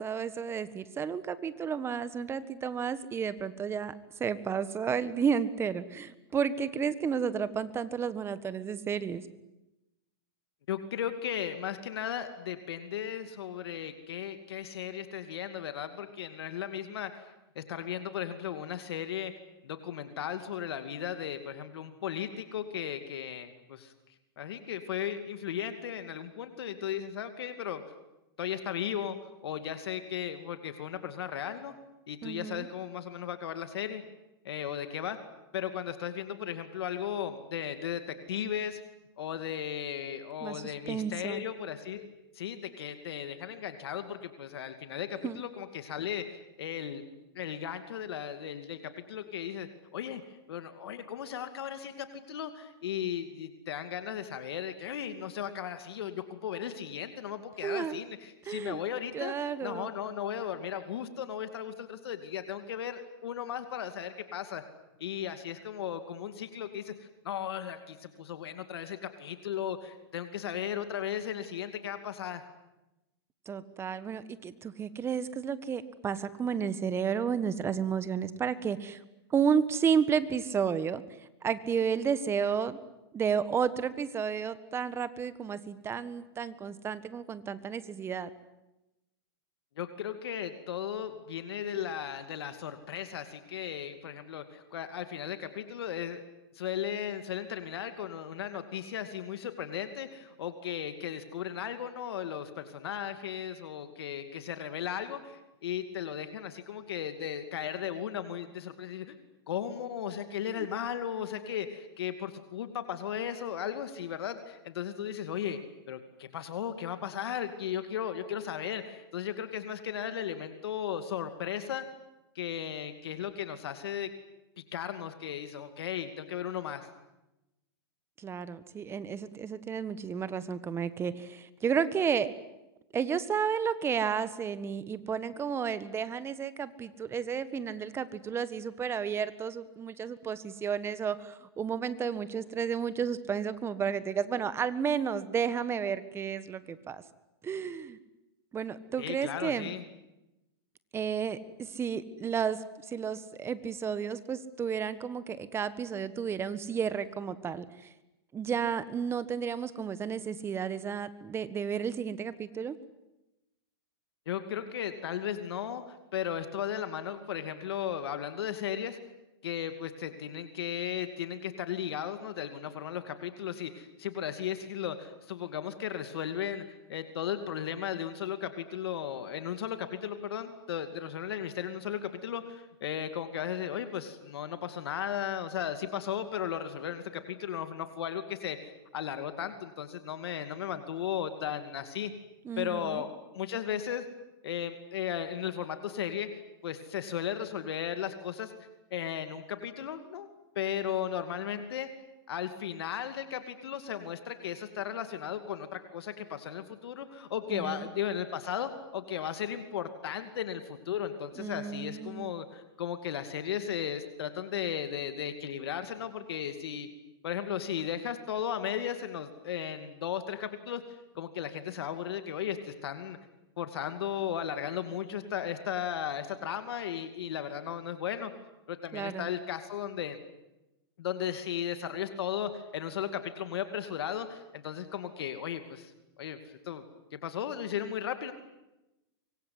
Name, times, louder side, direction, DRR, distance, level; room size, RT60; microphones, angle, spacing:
voice 1, 0.0-3.9 4.2-9.2 32.2-32.7 40.4-41.4 45.2-45.4 57.6-58.0 58.4-58.8 59.1-59.9 73.4-79.0 79.3-82.8 83.1-88.3 110.5-110.7 128.2-132.3 132.9-147.0 147.4-148.0 148.5-149.7 150.9-157.9 158.3-162.8 192.4-193.0 207.5-207.9 211.4-212.3 228.9-229.3, right 7 dB, 20° right, 14 dB, 1.5 m, -32 dB
voice 2, 10.7-19.3 19.6-23.9 24.4-27.8 28.4-29.2 29.4-31.7 32.1-34.0 34.4-35.2 35.5-38.8 39.2-42.1 42.3-47.0 47.4-50.2 50.5-64.6 65.0-66.9 67.2-72.4 89.8-96.2 96.5-109.2 109.5-115.6 115.9-121.8 122.3-124.1 124.7-126.9 149.0-149.8 164.3-169.0 169.4-192.1 192.6-194.1 194.4-198.5 198.9-200.3 200.6-201.9 202.3-216.9 217.2-220.8 221.1-223.2 223.6-228.3 228.7-230.2 231.0-235.9 236.2-236.4 236.7-236.8 237.1-238.3, left 9 dB, 75° left, 8 dB, 2.5 m, -36 dB
25.0 x 23.5 x 9.6 m, 0.95 s
hypercardioid pair, 130°, 13 cm